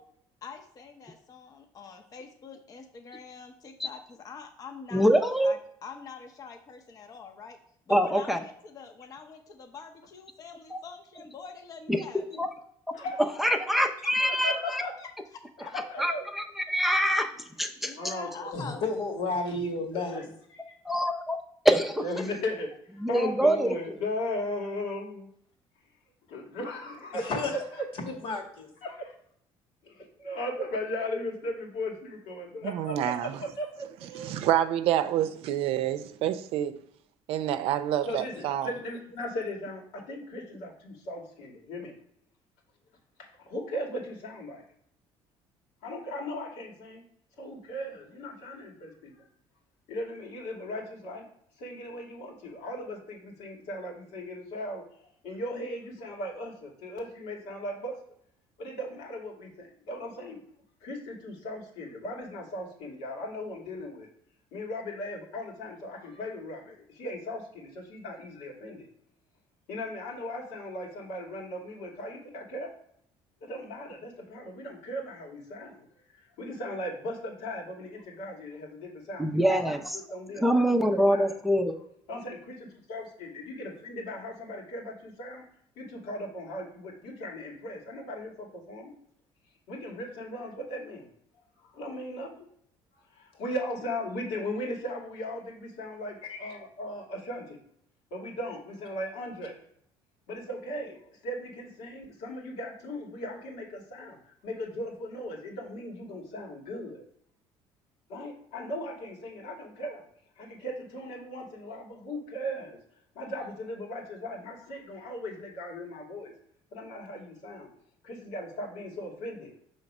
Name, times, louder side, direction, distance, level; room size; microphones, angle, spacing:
voice 1, 0.4-5.1 5.4-7.6 7.9-12.4 12.9-13.0 14.3-14.4 17.8-19.0, left 5 dB, 35° left, 0.7 m, -45 dB
voice 2, 4.9-5.5 7.9-8.4 10.7-10.8 11.9-12.0 12.4-12.5 13.4-14.8 16.0-18.0 20.8-21.4 21.6-22.0 23.0-23.8 79.2-80.0 80.4-81.8, equal, ahead, 0.5 m, -25 dB
voice 3, 12.9-13.6 14.2-14.9 15.6-16.3 18.0-18.5 19.9-20.3 22.0-25.3 26.3-27.9 28.8-29.1 29.8-34.3 38.1-41.9 43.2-44.6 45.8-47.0 47.4-49.3 49.9-51.2 51.6-54.8 55.2-58.0 58.6-60.4 60.8-64.1 64.5-68.9 69.7-72.7 73.4-75.8 76.1-80.6 80.9-81.3 82.1-85.4 85.8-88.9 89.7-91.1 91.6-92.4 93.1-97.6 98.1-99.6 100.3-107.0 108.1-110.0 110.4-112.8 113.1-116.3 116.7-117.7 118.0-119.5, left 1 dB, 90° left, 2.0 m, -37 dB
voice 4, 18.5-20.2 27.3-27.5 28.2-28.7 96.3-96.5, left 3 dB, 70° left, 1.9 m, -31 dB
voice 5, 32.6-33.4 34.1-36.8 37.3-38.7, right 11 dB, 70° right, 0.5 m, -28 dB
5.9 x 3.2 x 5.3 m
cardioid pair, 130°, 10 cm